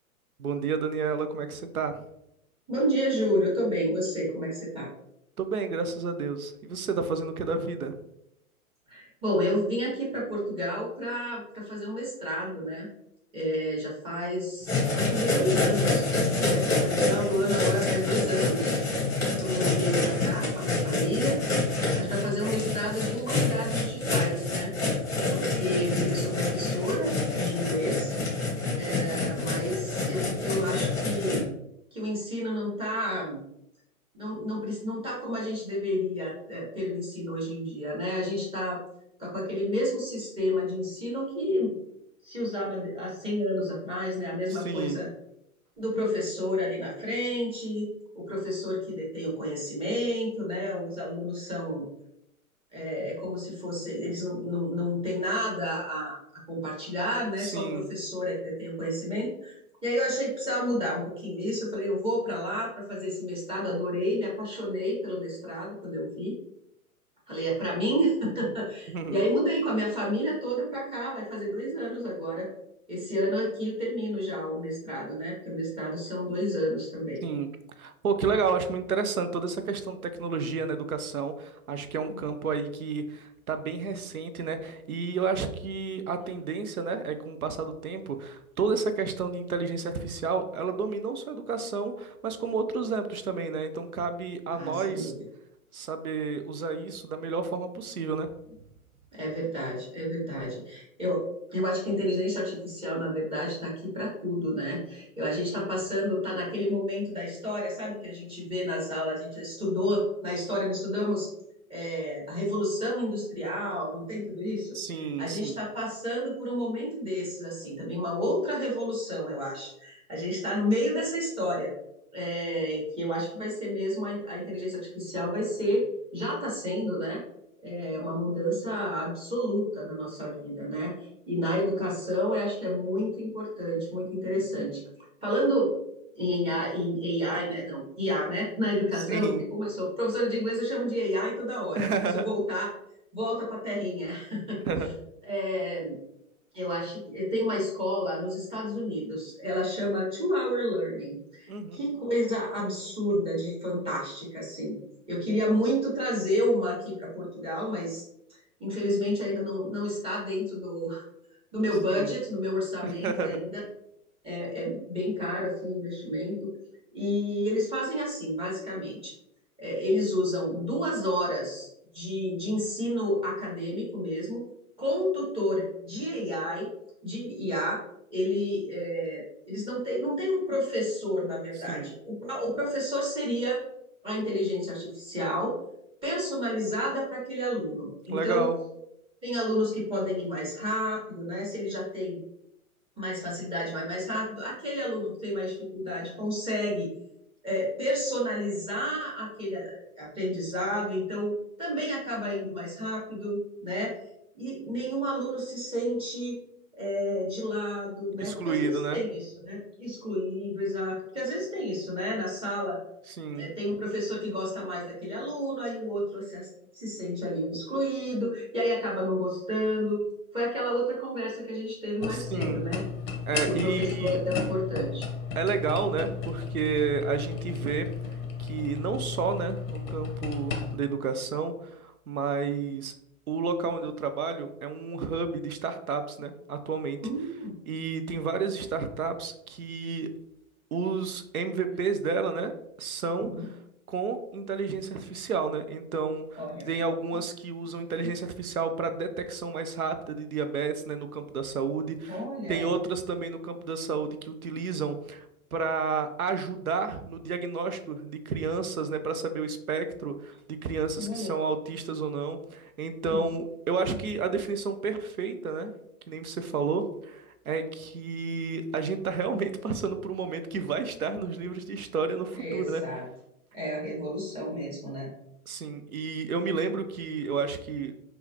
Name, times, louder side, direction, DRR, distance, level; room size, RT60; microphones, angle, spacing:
voice 1, 0.4-2.0 5.4-8.0 44.5-45.0 57.4-57.9 68.9-69.2 77.2-77.5 77.8-95.1 95.7-98.3 114.7-115.6 139.0-139.4 141.7-142.3 144.7-144.9 151.5-151.8 161.9-162.1 162.8-163.4 181.7-181.9 188.1-188.6 208.2-209.0 213.1-213.5 222.1-222.7 223.3-224.2 225.4-227.9 228.4-232.9 233.3-237.0 237.7-240.1 240.7-242.5 242.8-243.3 243.9-255.3 255.5-265.7 266.1-272.8 275.5-277.9, right 5 dB, 70° right, 8 dB, 0.7 m, -31 dB
voice 2, 2.7-4.9 8.9-12.9 13.3-16.0 16.3-18.8 19.4-21.4 21.9-24.7 25.3-28.1 28.7-31.5 31.9-33.4 34.1-38.8 39.2-41.7 42.2-45.1 45.8-47.9 48.1-51.9 52.7-56.2 56.5-66.3 67.3-72.5 72.9-77.2 94.6-95.1 99.1-101.2 101.5-111.3 111.7-121.7 122.1-125.8 126.1-127.2 127.6-134.8 135.2-135.7 136.1-142.7 143.1-144.6 145.2-146.0 146.5-154.8 155.1-158.0 158.6-161.0 161.5-163.6 164.2-166.5 166.9-169.1 169.6-171.7 171.9-174.4 174.8-176.7 177.0-177.8 178.1-183.6 184.0-185.5 186.0-188.5 189.2-192.2 193.0-196.9 197.4-201.3 201.6-203.9 204.3-206.4 206.8-212.8 213.3-220.0 220.3-222.8 223.5-225.1 237.0-237.5 243.2-243.5 246.4-246.7 248.0-248.1 252.1-252.6 261.0-261.3 263.1-263.2 272.4-273.0 273.5-275.1, equal, 10° right, -6 dB, 1.6 m, -30 dB
sound 1, 14.7-31.4, left 3 dB, 5° left, 1.2 m, -27 dB
sound 2, 222.0-230.8, left 5 dB, 40° left, 0.7 m, -34 dB
5.5 x 2.8 x 2.8 m, 0.79 s
figure-of-eight pair, 105°, 44 cm